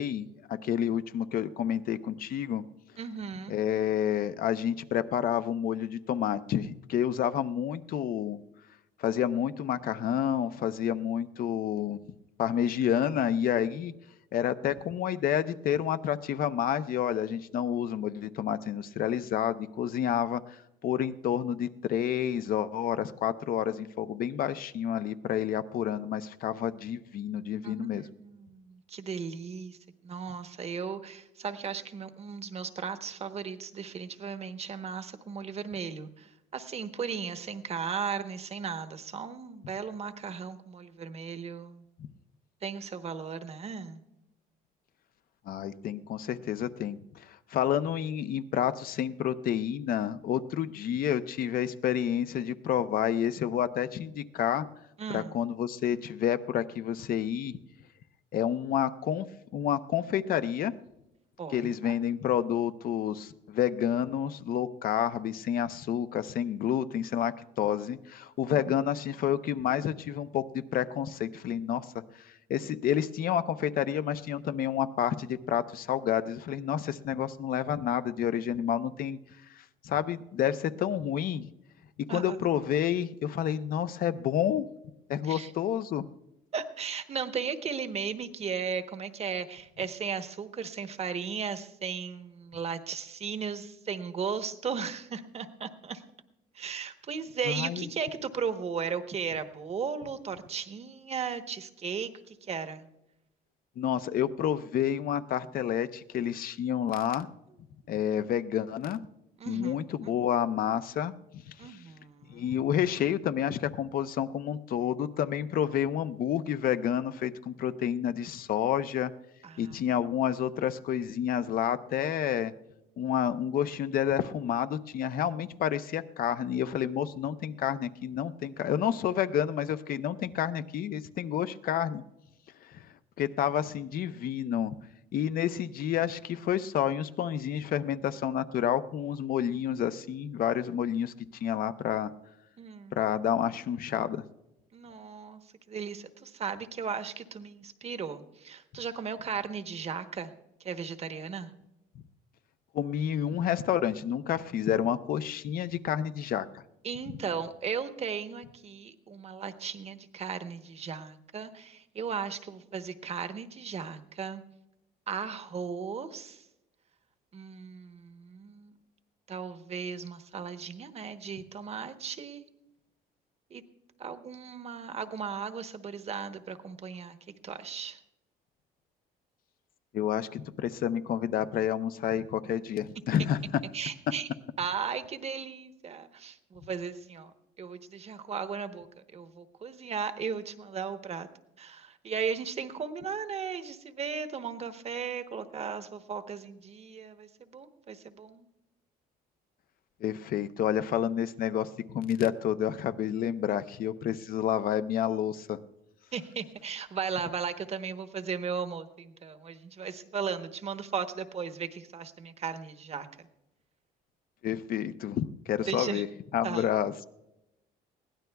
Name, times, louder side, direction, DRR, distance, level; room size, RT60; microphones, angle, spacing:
voice 1, 0.0-2.6 3.5-8.4 9.0-12.0 12.4-13.9 14.3-20.6 20.8-28.1 42.0-42.1 45.5-54.7 55.1-57.6 58.3-59.3 59.5-60.7 61.5-71.9 72.3-79.2 79.5-81.5 82.0-84.6 85.1-86.1 97.5-97.9 103.8-107.3 107.9-109.0 109.5-111.1 111.6-111.8 112.3-119.1 119.6-122.5 123.0-132.0 132.7-132.8 133.2-134.8 135.1-141.1 141.4-142.1 142.9-144.2 152.0-152.1 152.7-156.5 179.9-183.6 200.0-205.6 214.4-216.1 216.3-217.0, left 10 dB, 60° left, 12 dB, 0.7 m, -29 dB
voice 2, 3.0-3.6 27.6-29.8 30.0-41.8 42.6-44.0 55.0-55.3 61.4-61.9 68.5-68.6 82.1-82.3 85.2-85.5 86.5-96.0 96.5-102.8 107.8-107.9 109.4-109.7 110.0-110.1 111.6-112.6 119.4-119.8 142.6-143.0 144.7-145.4 145.7-150.3 150.6-151.5 156.8-164.4 165.1-166.4 167.3-168.7 169.3-172.4 173.5-173.6 174.0-177.2 177.4-178.0 183.7-184.3 184.6-187.3 187.6-188.9 189.1-191.3 191.6-198.5 206.1-213.1 215.7-216.0 216.4-216.6, right 6 dB, 40° right, 9 dB, 1.1 m, -36 dB
21.5 x 16.0 x 2.3 m, 0.90 s
cardioid pair, 110°, 17 cm